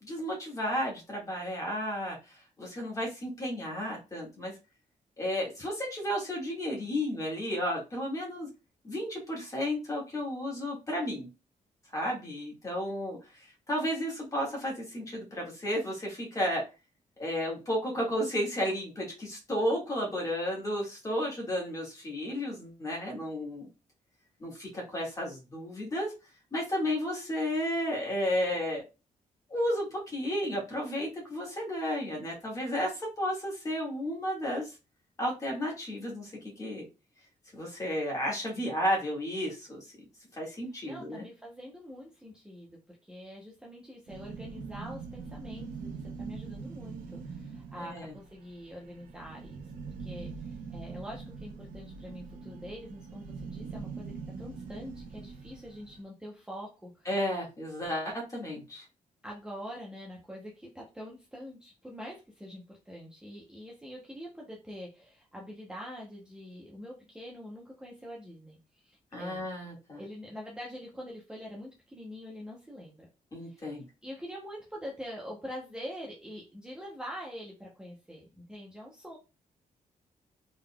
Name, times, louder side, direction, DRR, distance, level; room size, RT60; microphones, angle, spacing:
voice 1, 0.0-4.5 5.2-8.5 8.8-11.3 11.9-16.6 17.2-23.7 24.4-26.1 26.5-28.8 29.5-34.7 35.2-36.8 37.5-39.8 40.3-41.2 47.8-48.1 57.0-58.8 69.1-70.0 73.3-73.8, equal, 25° left, -2 dB, 1.7 m, -33 dB
voice 2, 40.8-49.6 50.0-57.1 59.2-69.5 70.0-73.1 73.4-79.2, equal, 5° right, -2 dB, 0.7 m, -45 dB
sound 1, 44.1-56.0, right 5 dB, 90° right, 0.7 m, -43 dB
3.9 x 3.6 x 2.2 m, 0.29 s
cardioid pair, 130°, 14 cm